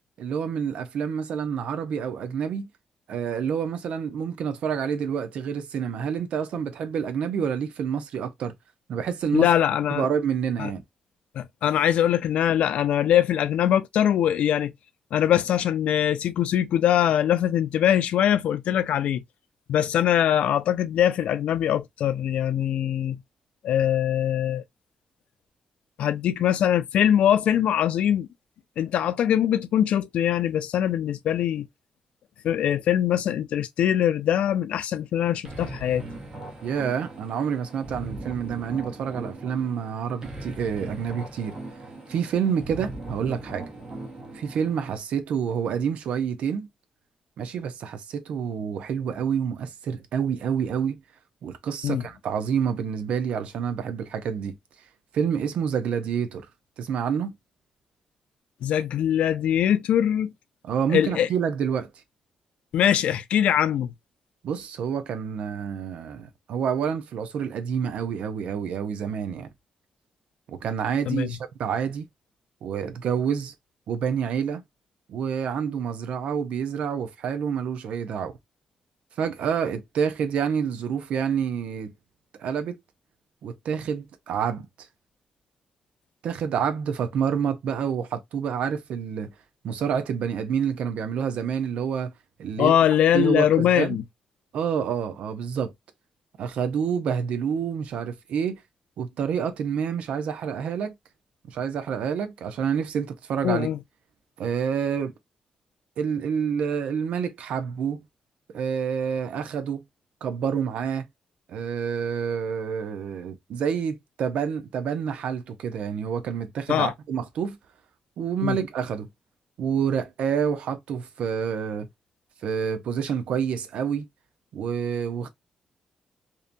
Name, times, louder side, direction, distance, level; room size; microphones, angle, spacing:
voice 1, 0.2-2.7 3.1-8.5 8.9-9.5 9.9-10.8 36.6-41.6 42.1-43.7 44.3-46.7 47.4-51.0 51.4-54.6 55.1-56.5 56.8-57.3 60.6-61.9 64.4-69.5 70.5-72.1 72.6-73.5 73.9-74.6 75.1-78.3 79.2-81.9 82.4-82.8 83.4-84.7 86.2-89.3 89.6-92.1 92.4-92.7 93.1-94.0 94.5-95.7 96.4-98.6 99.0-100.9 101.5-103.7 104.4-105.1 106.0-108.0 108.5-109.8 110.2-111.1 111.5-117.6 118.2-119.1 119.6-121.9 122.4-124.1 124.5-125.3, right 7 dB, 80° right, 0.5 m, -28 dB
voice 2, 9.3-10.0 10.6-10.7 11.4-14.7 15.1-19.2 19.7-23.2 23.6-24.6 26.0-28.3 28.8-31.7 32.4-36.0 51.8-52.0 58.6-60.3 60.9-61.3 62.7-63.9 71.1-71.3 92.6-94.0 103.4-103.8 116.7-116.9 118.4-118.6, left 10 dB, 80° left, 0.3 m, -22 dB
sound 1, 35.4-45.0, right 2 dB, 30° right, 0.8 m, -39 dB
2.7 x 2.1 x 2.4 m
cardioid pair, 115°, 2 cm